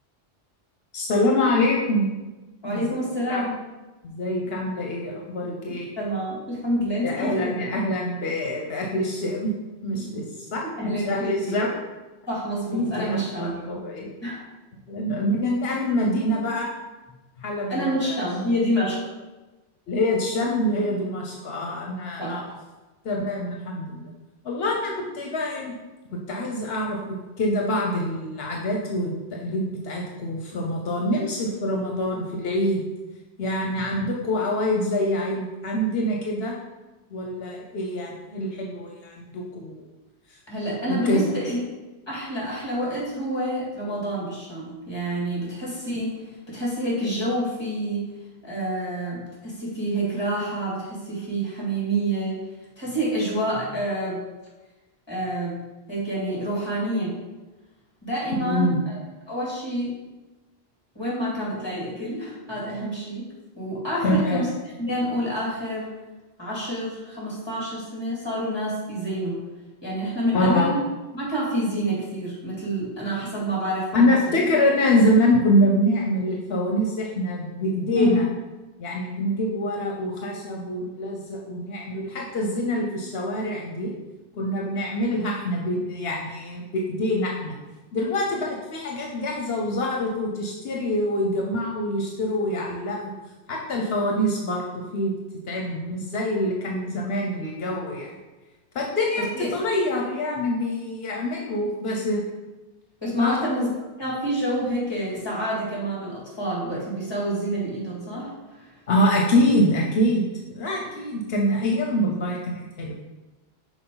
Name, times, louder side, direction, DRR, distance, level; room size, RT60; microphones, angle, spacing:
voice 1, 0.9-2.1 2.6-2.9 3.3-3.4 4.0-5.9 7.0-9.5 9.8-11.7 12.7-14.1 14.9-16.7 17.4-18.5 19.9-22.4 23.0-24.1 24.4-25.8 26.1-32.8 33.4-36.6 37.1-39.8 40.3-40.4 40.9-41.3 58.4-58.8 64.0-64.4 70.3-70.7 73.9-78.2 78.8-83.9 84.4-87.6 87.9-93.1 93.5-95.1 95.5-98.1 98.7-102.2 103.2-103.4 108.9-110.3 110.5-112.9, left 1 dB, 75° left, 0 dB, 1.0 m, -25 dB
voice 2, 2.6-3.5 5.7-7.5 10.6-11.6 12.3-13.8 14.2-14.4 17.7-19.0 22.2-22.4 40.5-41.6 42.1-46.2 46.5-48.1 48.4-52.4 52.8-54.2 55.1-55.6 55.9-57.1 58.0-59.0 59.3-59.9 60.9-63.3 63.6-64.5 64.8-65.9 66.4-69.4 69.8-70.8 71.1-74.1 78.0-78.3 99.3-99.5 103.0-103.7 104.0-108.3 108.6-108.7, right 1 dB, 25° left, -5 dB, 2.4 m, -28 dB
6.4 x 4.7 x 3.8 m, 1.1 s
omnidirectional pair, 1.0 m